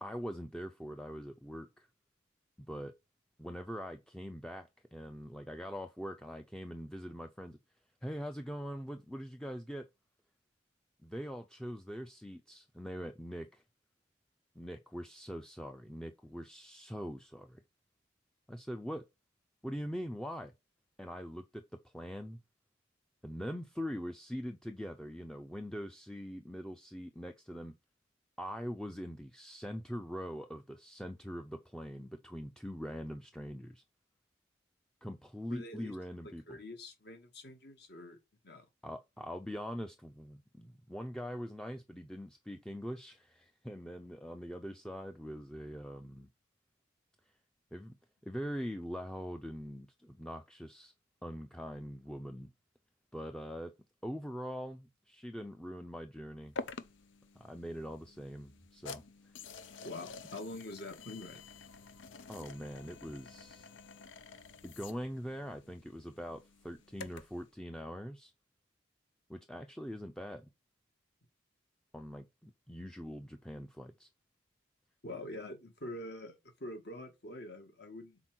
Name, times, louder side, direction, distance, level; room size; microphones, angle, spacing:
voice 1, 0.0-1.9 2.6-2.9 3.4-7.6 8.0-9.9 11.0-13.6 14.6-17.6 18.5-19.1 19.6-20.5 21.0-22.4 23.2-27.7 28.4-33.8 35.0-36.6 38.8-46.3 47.7-48.0 48.2-50.9 51.2-52.5 53.1-53.7 54.0-56.5 57.3-59.3 62.3-63.7 64.6-68.3 69.3-70.5 71.9-74.1, equal, 5° left, 0.5 m, -43 dB
voice 2, 35.5-36.0 36.2-38.2 38.4-38.7 59.8-61.4 75.0-78.2, left 1 dB, 60° left, 1.8 m, -45 dB
sound 1, 56.6-67.4, left 4 dB, 85° left, 0.7 m, -49 dB
5.8 x 4.4 x 6.1 m
head